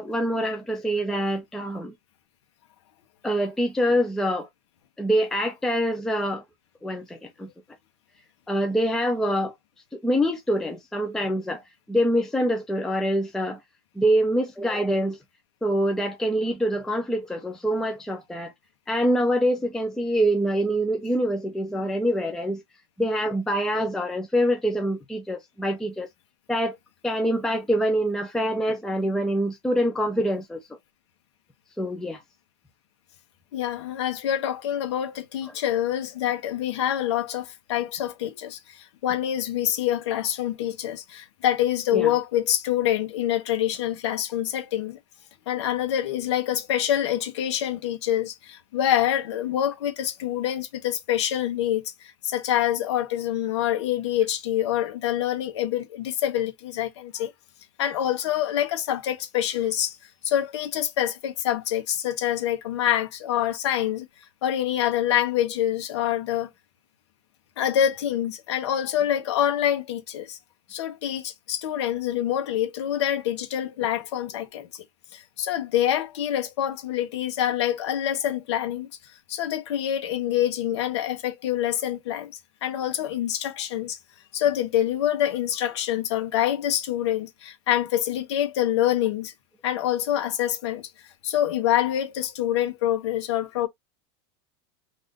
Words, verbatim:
One more I have to say that um, uh, teachers, uh, they act as uh, one second, I'm so sorry. Uh, they have uh, st- many students sometimes uh, they misunderstood or else uh, they misguidance, so that can lead to the conflicts also, so much of that. And nowadays you can see in, uh, in uni- universities or anywhere else, they have bias or else favoritism teachers by teachers, that can impact even in uh, fairness and even in student confidence also. So yes. Yeah, as we are talking about the teachers, that we have lots of types of teachers. One is we see a classroom teachers, that is the Yeah. work with student in a traditional classroom settings. And another is like a special education teachers, where the work with the students with the special needs such as autism or A D H D or the learning abil- disabilities, I can say. And also like a subject specialist, so teach a specific subjects such as like maths or science or any other languages or the other things. And also like online teachers, so teach students remotely through their digital platforms, I can see. So their key responsibilities are like a lesson planning, so they create engaging and effective lesson plans and also instructions, so they deliver the instructions or guide the students and facilitate the learnings. And also assessments, so evaluate the student progress or pro-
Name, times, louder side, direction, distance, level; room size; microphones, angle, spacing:
voice 1, 0.0-1.9 3.2-4.5 5.0-6.4 6.8-7.5 8.5-9.5 9.9-11.6 11.9-13.6 14.0-15.2 15.6-18.5 18.9-22.6 23.0-26.1 26.5-26.8 27.0-30.6 31.8-32.2 41.9-42.1, equal, 5° left, 0.5 m, -25 dB
voice 2, 33.5-45.0 45.5-57.3 57.8-60.0 60.2-64.1 64.4-66.5 67.6-70.4 70.7-74.7 75.1-78.9 79.3-82.3 82.6-84.0 84.3-89.3 89.6-90.9 91.2-93.7, left 11 dB, 85° left, 0.9 m, -26 dB
2.5 x 2.5 x 3.6 m
supercardioid pair, 145°, 14 cm